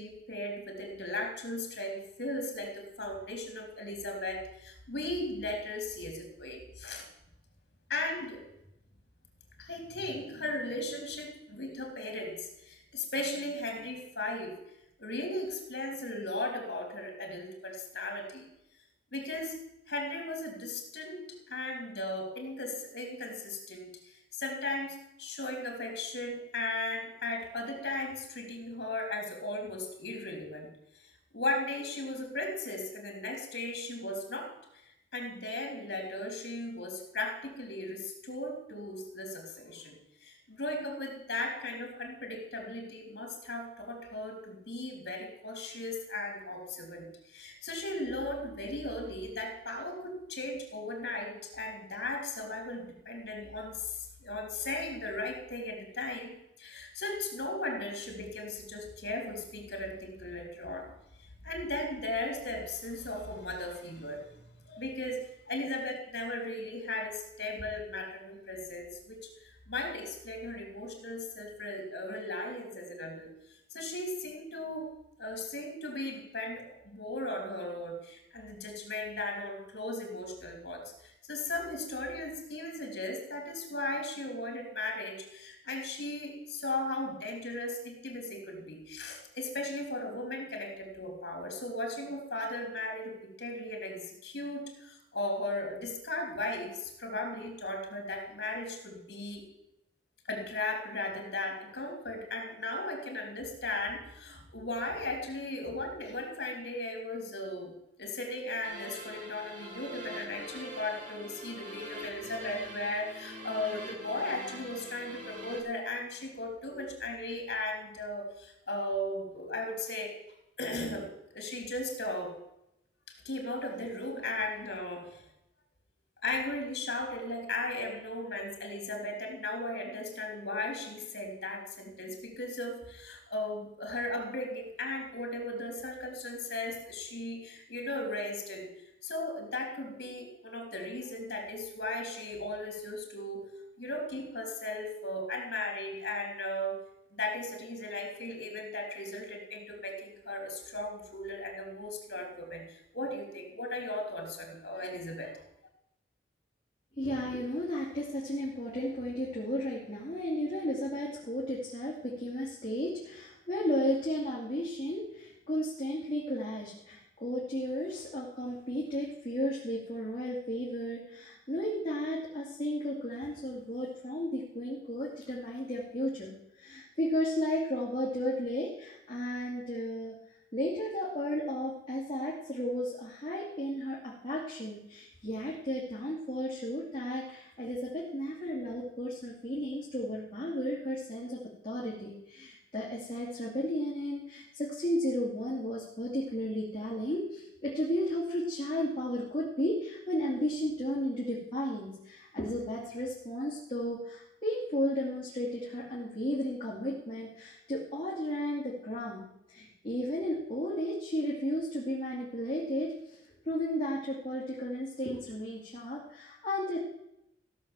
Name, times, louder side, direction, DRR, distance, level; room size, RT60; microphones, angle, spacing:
voice 1, 0.0-7.1 7.9-8.4 9.6-14.6 15.0-18.5 19.1-19.6 19.9-30.7 31.0-34.5 35.1-60.9 61.2-73.3 73.7-74.9 75.2-99.5 100.3-107.7 108.0-120.2 120.6-122.3 123.1-125.2 126.2-138.7 139.0-143.5 143.8-146.8 147.1-155.4, left 2 dB, 65° left, 4 dB, 3.2 m, -37 dB
Sad Theme, 108.6-115.6, right 1 dB, 45° right, 2.4 m, -44 dB
voice 2, 157.0-180.1 180.5-213.2 213.4-216.8, equal, 30° left, -7 dB, 2.5 m, -34 dB
15.5 x 6.5 x 7.5 m, 0.84 s
head